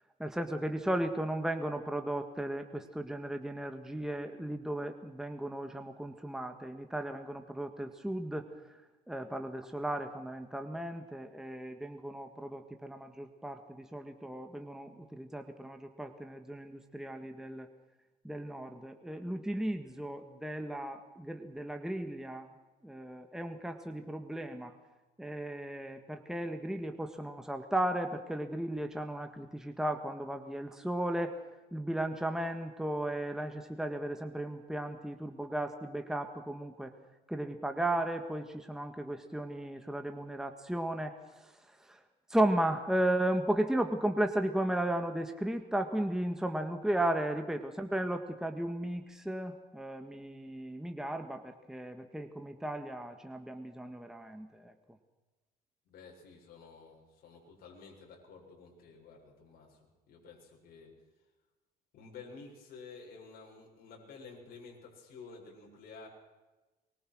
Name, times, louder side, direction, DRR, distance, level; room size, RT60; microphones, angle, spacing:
voice 1, 0.2-8.8 9.1-17.7 18.2-22.5 22.8-24.7 25.2-31.4 31.7-36.9 37.3-42.0 42.3-54.7, right 1 dB, 5° right, 5 dB, 1.8 m, -35 dB
voice 2, 55.9-60.9 61.9-66.1, left 4 dB, 60° left, -1 dB, 7.2 m, -52 dB
24.0 x 23.0 x 6.3 m, 1.1 s
cardioid pair, 110°, 17 cm